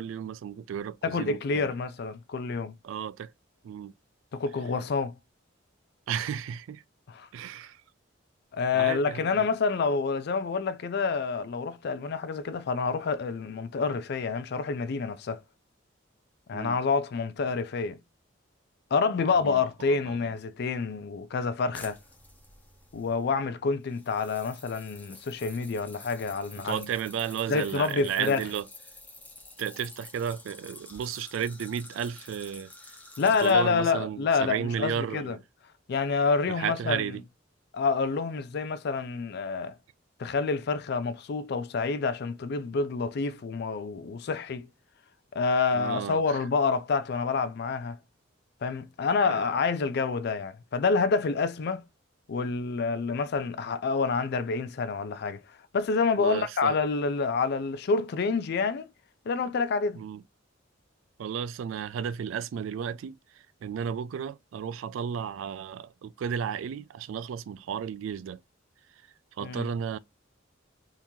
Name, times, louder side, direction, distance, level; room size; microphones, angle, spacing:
voice 1, 0.0-1.7 2.8-3.3 3.6-3.9 6.1-6.8 7.3-7.8 8.7-9.5 16.5-16.8 19.4-19.6 19.9-20.2 26.6-28.6 29.6-32.7 33.2-35.4 36.6-37.2 45.7-46.4 49.2-49.4 56.2-56.7 60.0-60.2 61.2-63.2 63.6-68.4 69.4-70.0, right 8 dB, 80° right, 0.3 m, -33 dB
voice 2, 1.0-2.8 4.3-5.2 7.1-7.3 8.5-15.4 16.5-18.0 18.9-22.0 22.9-26.9 27.5-28.5 33.2-35.4 35.9-37.2 37.7-39.8 40.2-44.7 45.3-48.0 48.6-51.8 52.3-55.4 55.7-58.9 59.3-60.0 69.4-69.7, left 4 dB, 55° left, 0.4 m, -28 dB
sound 1, 21.7-23.3 23.9-33.5, left 2 dB, 10° left, 1.0 m, -49 dB
3.7 x 2.9 x 2.7 m
head